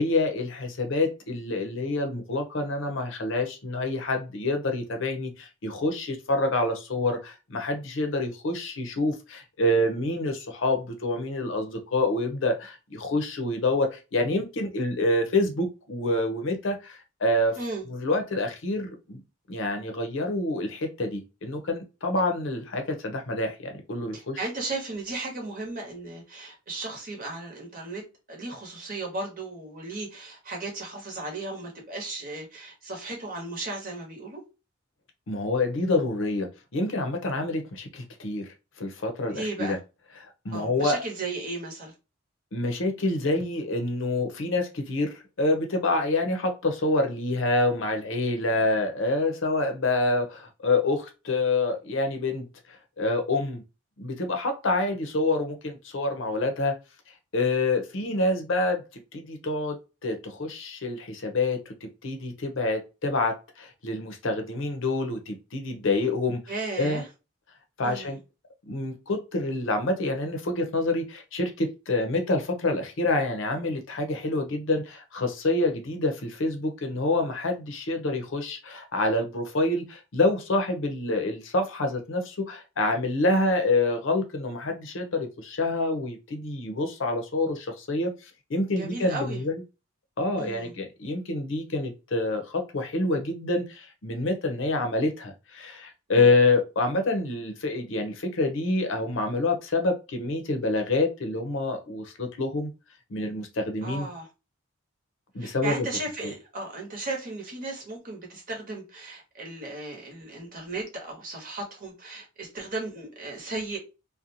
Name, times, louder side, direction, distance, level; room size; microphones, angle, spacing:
voice 1, 0.0-17.6 17.9-19.2 19.5-24.4 35.3-38.5 38.8-39.8 40.2-41.0 42.5-53.6 54.0-56.8 57.3-58.8 59.1-59.8 60.0-66.4 66.8-67.0 67.8-68.2 68.7-89.6 90.2-102.7 103.1-104.1 105.3-105.8 106.2-106.3, left 2 dB, 60° left, 0.6 m, -27 dB
voice 2, 24.1-28.0 28.3-34.4 39.3-39.8 40.5-41.9 66.5-67.1 67.8-68.2 88.8-89.4 90.4-90.7 96.1-96.3 103.8-104.3 105.4-113.8, right 2 dB, 40° right, 0.9 m, -35 dB
2.5 x 2.1 x 2.7 m
head